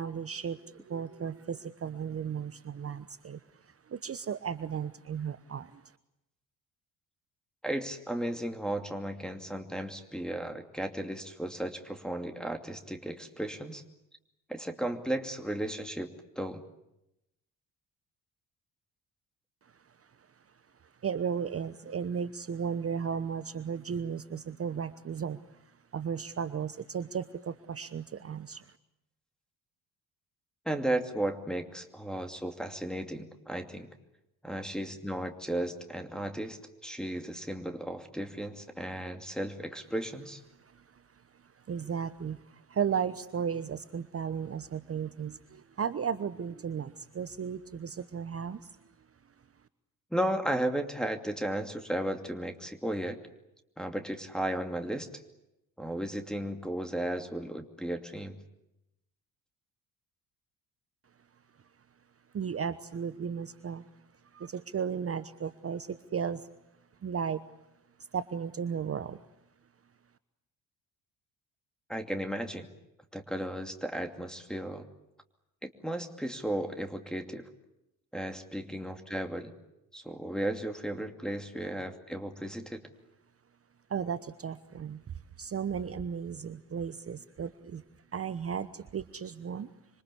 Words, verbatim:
profoundly shaped both her physical and emotional landscape, which is so evident in her art. It's amazing how trauma can sometimes be a catalyst for such profoundly artistic expressions. It's a complex relationship, though. It really is. It makes you wonder how much of her genius was a direct result of her struggles. It's a difficult question to answer. And that's what makes her so fascinating, I think. Uh, she's not just an artist, she is a symbol of defiance and self-expressions. Exactly. Her life story is as compelling as her paintings. Have you ever been to Mexico City to visit her house? No, I haven't had the chance to travel to Mexico yet, uh, but it's high on my list. Uh, visiting goes as well would be a dream. You absolutely must go. It's a truly magical place. It feels like stepping into her world. I can imagine the colors, the atmosphere. It must be so evocative. Uh, speaking of travel, so where's your favorite place you have ever visited? Oh, that's a tough one. So many amazing places, but if I had to pick just one,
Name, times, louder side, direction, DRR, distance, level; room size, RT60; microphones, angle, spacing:
voice 1, 0.0-5.8 19.6-20.4 20.8-28.8 40.6-48.8 62.3-63.9 64.3-66.5 67.0-67.4 68.1-69.2 83.9-87.8 88.1-89.7, right 7 dB, 35° right, 14 dB, 1.1 m, -35 dB
voice 2, 7.6-13.8 14.5-16.6 30.7-33.9 34.4-40.4 50.1-53.2 53.8-55.1 55.8-58.4 71.9-72.7 73.1-74.8 75.6-77.4 78.1-79.5 79.9-82.8, right 1 dB, ahead, 3 dB, 2.6 m, -35 dB
26.0 x 25.5 x 8.4 m, 0.89 s
hypercardioid pair, 50°, 43 cm